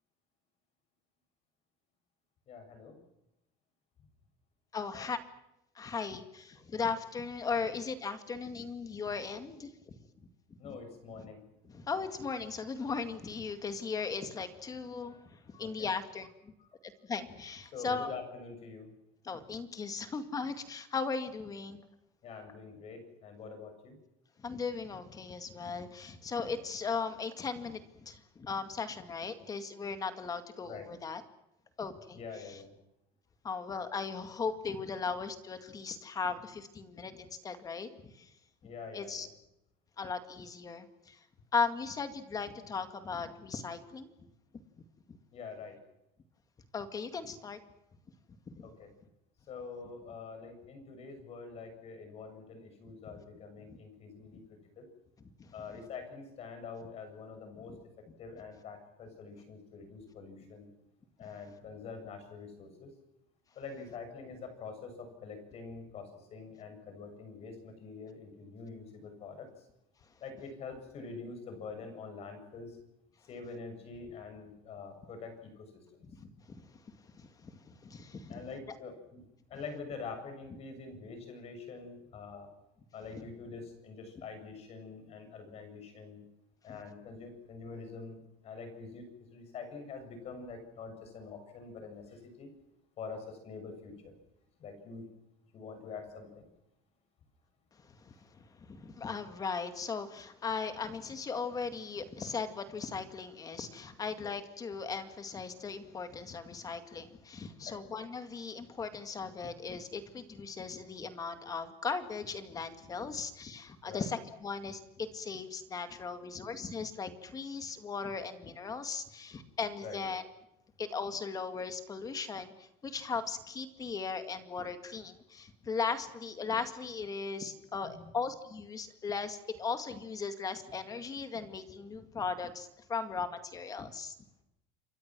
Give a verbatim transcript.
Yeah, hello. Oh, hi. Hi. Good afternoon, or is it afternoon in your end? No, it's morning. Oh, it's morning, so good morning to you, because here it's like two in the Okay. afternoon. So that's fine. So, good So, afternoon to you. oh, thank you so much. How are you doing? Yeah, I'm doing great. And what about you? I'm doing okay as well. So it's um a ten minute um session, right? Because we're not allowed to go Right. over that. Okay. Yeah, yeah, yeah. Oh, well, I hope they would allow us to at least have the fifteen minute instead, right? Yeah, yeah, yeah. It's a lot easier. Um, you said you'd like to talk about recycling. Yeah, right. Okay, you can start. Okay. So, uh, like in today's world, like where environmental issues are becoming increasingly critical, uh, recycling stand out as one of the most effective and practical solutions to reduce pollution and conserve natural resources. So, like recycling is the process of collecting, processing, and converting waste material into new usable products. Like it helps to reduce the burden on landfills, save energy, and uh, protect ecosystems. and like uh, and like with the rapid increase in waste generation, uh, uh, like due to this industrialization and urbanization and consu- consumerism, uh, like resu- recycling has become like not just an option but a necessity for a sustainable future. Like you you want to add something? Uh, right. So I I mean since you already said what recycling is, I'd like to emphasize the importance of recycling. So Right. one of the importance of it is it reduces the amount of garbage in landfills. Uh, the Right. second one is it saves natural resources like trees, water, and minerals. And Right. then it also lowers pollution, which helps keep the air and water clean. Lastly, lastly, it is uh, also use less. It also uses less energy than making new products from raw materials.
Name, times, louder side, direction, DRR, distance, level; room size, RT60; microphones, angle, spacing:
voice 1, 2.5-3.0 4.9-5.0 10.6-11.4 14.8-15.2 15.5-16.0 16.6-16.7 17.7-18.9 22.2-24.0 30.7-30.9 32.1-32.7 38.6-39.3 45.3-45.8 48.6-48.9 49.5-54.9 55.5-57.8 58.2-60.7 61.2-62.9 63.6-69.6 70.2-72.8 73.3-76.0 78.3-79.2 79.5-82.5 82.9-86.2 86.6-92.5 93.0-94.1 94.6-95.0 95.5-96.5 104.2-104.3 107.6-107.8 113.9-114.1 119.8-120.0 127.8-128.1, left 4 dB, 35° left, 7 dB, 7.2 m, -45 dB
voice 2, 4.7-5.2 5.8-9.7 10.6-10.8 11.6-15.2 15.5-16.5 16.8-18.1 19.2-21.8 24.4-31.2 31.8-32.2 32.5-32.6 33.4-38.3 38.9-39.3 40.0-41.2 41.5-44.1 46.7-47.6 48.5-48.7 55.4-55.5 57.7-57.8 76.1-76.6 77.2-78.4 86.7-86.8 98.0-98.1 98.6-120.3 120.8-134.2, left 5 dB, 20° left, 9 dB, 2.1 m, -37 dB
28.5 x 23.5 x 6.2 m, 0.85 s
cardioid pair, 170°, 17 cm